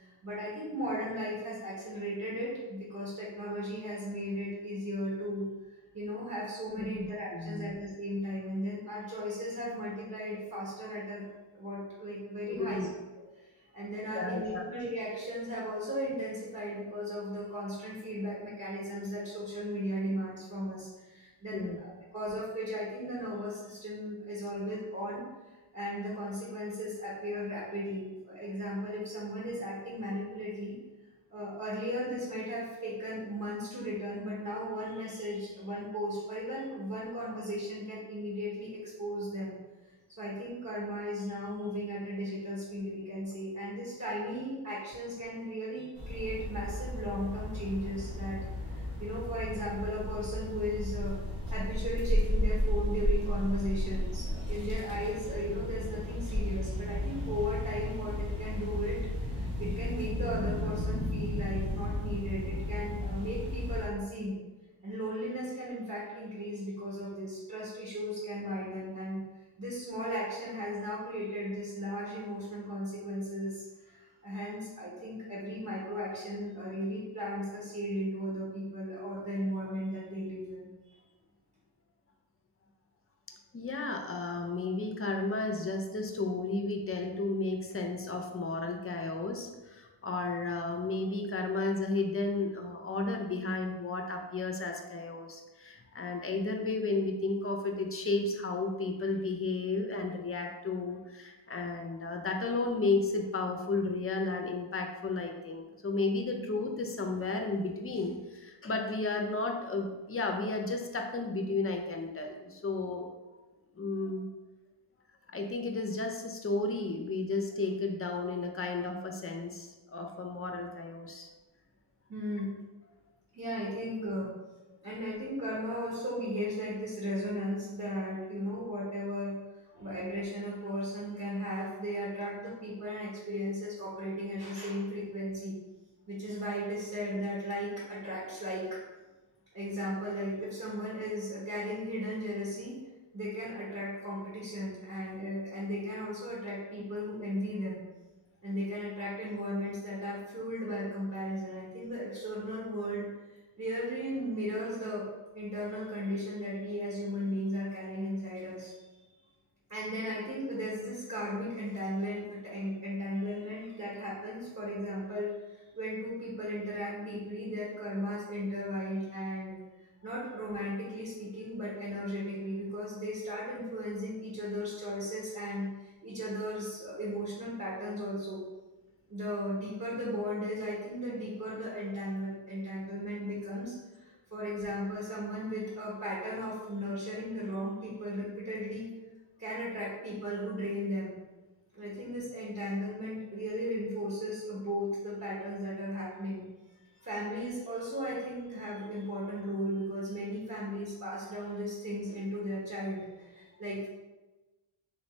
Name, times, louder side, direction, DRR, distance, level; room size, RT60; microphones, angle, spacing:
voice 1, 0.0-5.5 5.9-11.2 11.5-12.8 13.6-25.2 25.7-30.8 31.3-39.5 40.2-48.4 48.7-51.1 51.5-59.0 59.3-64.4 64.8-69.2 69.6-80.7 122.1-122.5 123.3-124.3 124.8-129.3 129.7-135.5 136.1-138.6 139.5-142.8 143.1-147.8 148.4-153.0 153.6-155.0 155.3-158.7 159.7-169.6 170.0-178.4 179.1-188.8 189.4-191.1 191.7-196.4 197.0-203.9, equal, 30° right, -7 dB, 1.3 m, -36 dB
voice 2, 7.3-7.7 12.6-12.9 14.1-14.6 21.5-21.8 83.3-113.1 113.7-114.3 115.3-121.3, left 3 dB, 30° left, 3 dB, 0.5 m, -33 dB
sound 1, 46.0-63.9, left 1 dB, 85° right, 1.2 m, -33 dB
3.5 x 3.1 x 3.1 m, 1.1 s
cardioid pair, 85°, 49 cm